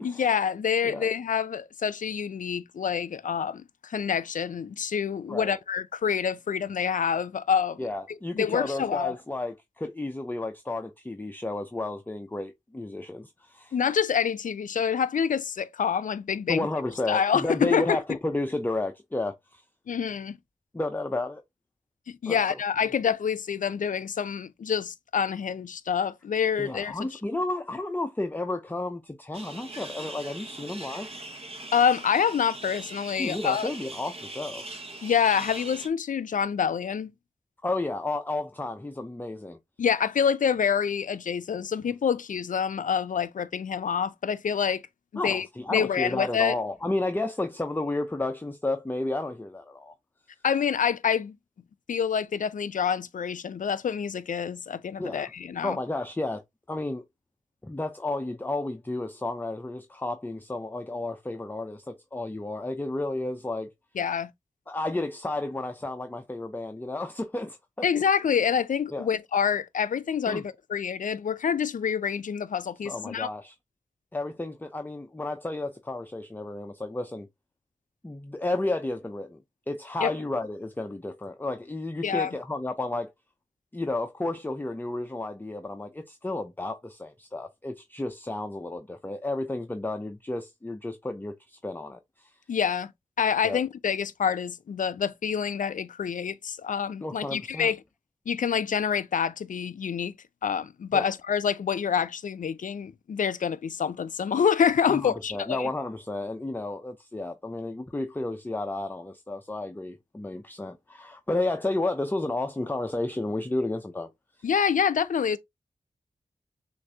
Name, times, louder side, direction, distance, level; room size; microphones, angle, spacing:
voice 1, 0.0-7.9 8.3-9.1 13.7-16.7 17.1-18.0 19.9-20.4 22.1-27.2 31.7-33.7 35.0-37.1 39.8-44.8 45.2-45.5 45.7-46.5 50.4-51.4 51.9-55.8 64.0-64.3 67.8-73.3 80.0-80.1 82.0-82.4 92.5-92.9 93.2-97.8 98.3-100.1 100.4-105.7 114.4-115.4, left 7 dB, 75° left, 0.4 m, -27 dB
voice 2, 7.8-13.7 16.5-19.6 20.7-21.4 22.3-22.6 26.6-31.1 33.2-34.6 37.6-39.6 45.2-49.9 55.0-55.3 55.6-56.4 56.7-57.0 57.6-63.7 64.7-67.9 68.9-69.1 70.3-70.4 72.8-73.5 74.1-77.3 78.0-79.4 79.7-83.1 83.7-92.3 93.4-93.6 97.0-97.7 100.9-101.1 104.9-114.1, left 2 dB, 15° left, 0.5 m, -32 dB
sound 1, 29.3-35.9, right 2 dB, 45° right, 1.0 m, -41 dB
6.5 x 2.6 x 2.7 m
wide cardioid pair, 65°, 14 cm